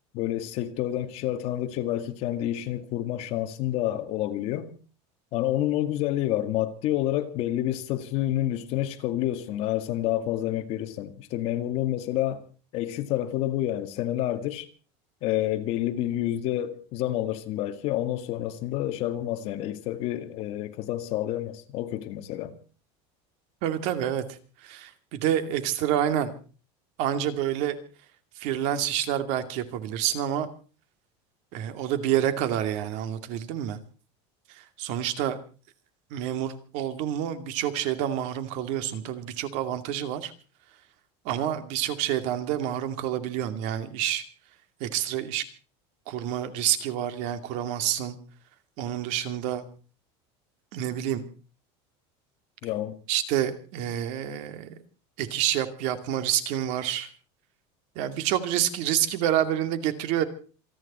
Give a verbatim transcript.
Böyle sektörden kişiler tanıdıkça belki kendi işini kurma şansın da olabiliyor. Hani onun o güzelliği var. Maddi olarak belli bir statünün üstüne çıkabiliyorsun. Eğer sen daha fazla emek verirsen. İşte memurluğun mesela eksi tarafı da bu yani. Senelerdir e, belli bir yüzde zam alırsın belki. Ondan sonrasında şey yapamazsın yani. Ekstra bir e, kazanç sağlayamazsın. O kötü mesela. Tabii tabii, evet. Bir de ekstra, aynen. Anca böyle freelance işler belki yapabilirsin ama e, o da bir yere kadar, yani anlatabildim mi? Sonuçta memur oldun mu birçok şeyden mahrum kalıyorsun. Tabii birçok avantajı var ama birçok şeyden de mahrum kalabiliyorsun. Yani iş, ekstra iş kurma riski var, yani kuramazsın. Onun dışında ne bileyim, Ya işte eee ek iş yap, yapma riskin var. Yani birçok riski riski beraberinde getiriyor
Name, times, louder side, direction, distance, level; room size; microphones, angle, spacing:
voice 1, 0.1-4.7 5.3-12.4 12.7-14.7 15.2-22.5 52.6-53.0, left 13 dB, 45° left, 2.0 m, -28 dB
voice 2, 23.6-24.2 24.6-26.4 27.0-27.8 28.4-30.5 31.5-33.8 34.5-35.4 36.1-40.3 41.2-44.2 44.8-45.4 46.1-48.2 48.8-49.6 50.7-51.3 53.1-54.8 55.2-57.1 58.0-60.2, right 11 dB, 55° right, 2.4 m, -28 dB
28.5 x 10.5 x 4.3 m
cardioid pair, 170°, 14 cm